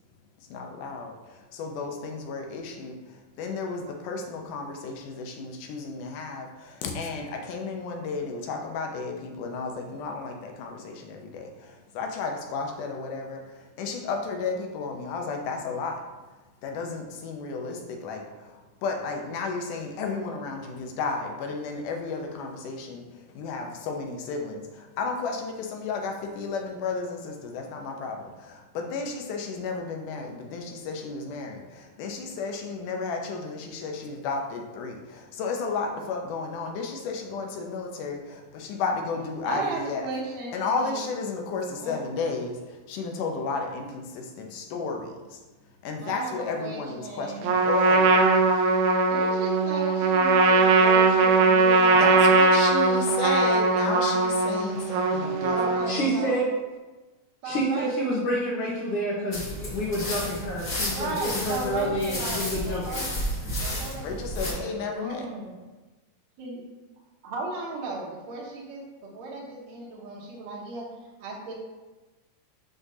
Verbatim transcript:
It's not allowed. So those things were an issue. Then there was the personal conversations that she was choosing to have. And I came in one day, they were talking about dead people, and I was like, you know, I don't like that conversation every day. So I tried to squash that or whatever. And she upped her dead people on me. I was like, that's a lot. That doesn't seem realistic. Like, but like now you're saying everyone around you has died. But in then every other conversation, you have so many siblings. I don't question it because some of y'all got fifty, eleven brothers and sisters. That's not my problem. But then she says she's never been married. But then she says she was married. Then she says she never had children. And she says she adopted three. So it's a lot of fuck going on. Then she says she's going to the military, but she about to go do I V F. And all this shit is in the course of seven days. She done told a lot of inconsistent stories. And that's what everyone was questioning. That's what she was saying. Now she's saying something different. She said, she said she was bringing Rachel there because we were jumping her. She said she was her early and we were jumping. Rachel said they never met. How long ago? Before she just, before they just ended the room, she was like, yeah, I think.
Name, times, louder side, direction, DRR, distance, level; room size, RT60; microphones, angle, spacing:
voice 1, 0.5-16.0 16.6-40.1 40.5-45.4 45.8-48.5 52.0-55.6 64.0-65.3, left 4 dB, 90° left, 2 dB, 2.4 m, -33 dB
voice 2, 39.4-41.0 41.8-42.0 46.0-47.5 49.0-52.0 55.5-56.4 57.4-57.9 60.8-63.1 63.6-65.5 66.4-66.6 67.2-70.9 71.2-71.5, right 3 dB, 65° right, -6 dB, 2.3 m, -36 dB
Trumpet, 47.4-56.1, right 3 dB, 85° right, 1.4 m, -20 dB
voice 3, 55.9-56.5 57.4-63.1, equal, 60° left, -8 dB, 1.9 m, -28 dB
Soil Brush, 59.3-64.5, equal, 35° left, 1.5 m, -32 dB
6.5 x 5.9 x 2.7 m, 1.2 s
omnidirectional pair, 3.6 m